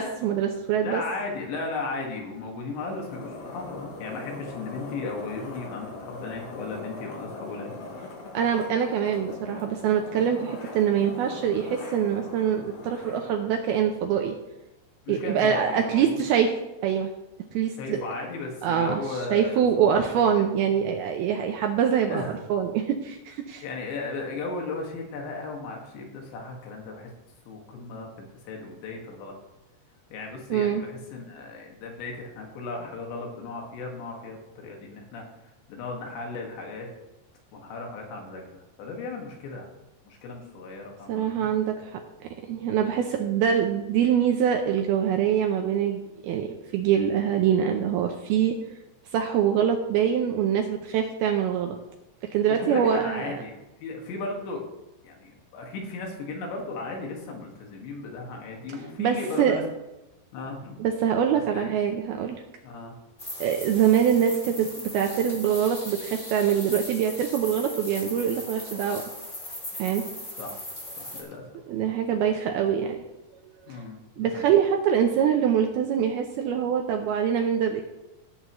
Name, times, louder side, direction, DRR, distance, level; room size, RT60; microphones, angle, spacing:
voice 1, 0.0-1.0 8.3-14.4 15.1-16.5 16.8-17.1 17.5-18.0 18.6-23.6 30.5-30.8 41.1-42.0 42.5-48.6 49.1-51.8 52.3-53.4 59.0-59.6 60.8-62.4 63.4-69.0 69.7-70.0 71.7-73.0 73.4-73.8 74.2-77.8, right 8 dB, 80° right, 3 dB, 2.3 m, -24 dB
voice 2, 0.8-7.7 15.1-16.2 17.8-19.6 19.9-20.4 22.1-22.4 23.6-27.1 27.5-29.3 30.1-35.3 35.7-36.9 37.5-39.8 40.1-41.5 43.1-43.3 52.5-53.5 53.8-54.7 55.0-59.6 60.3-60.8 61.5-61.7 62.6-63.0 70.4-70.6 71.0-71.6 73.7-74.5, left 3 dB, 75° left, 1 dB, 4.1 m, -36 dB
sound 1, 2.6-14.2, left 3 dB, 50° left, 2.0 m, -41 dB
sound 2, 63.2-71.2, left 1 dB, 25° left, 0.9 m, -39 dB
17.0 x 8.1 x 3.1 m, 0.99 s
omnidirectional pair, 5.2 m